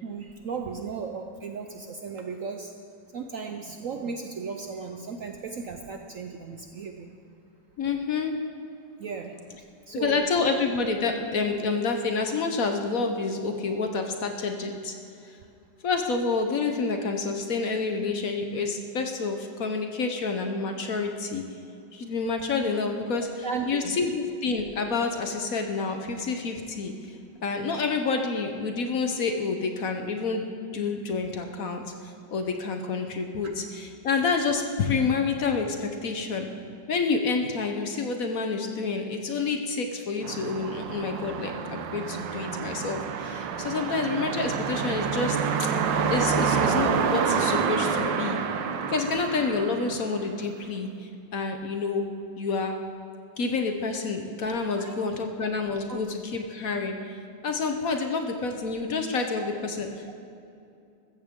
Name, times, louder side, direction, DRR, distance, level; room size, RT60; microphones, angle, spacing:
voice 1, 0.0-2.7 3.1-7.1 9.0-9.3 9.9-10.5 23.4-24.0 54.7-55.0 55.4-55.5 55.9-56.0 57.9-58.0 59.4-59.5 60.1-60.2, right 5 dB, 60° right, 4 dB, 0.9 m, -35 dB
voice 2, 7.8-8.3 9.9-15.0 15.3-15.4 15.8-21.4 21.9-23.3 23.7-27.2 27.4-30.5 30.7-36.5 36.9-45.7 46.1-48.4 48.9-52.0 52.4-52.7 53.4-59.9, left 4 dB, 55° left, 5 dB, 1.2 m, -28 dB
sound 1, 40.2-50.5, right 6 dB, 85° right, 1.5 m, -28 dB
14.5 x 14.5 x 3.7 m, 2.6 s
omnidirectional pair, 2.0 m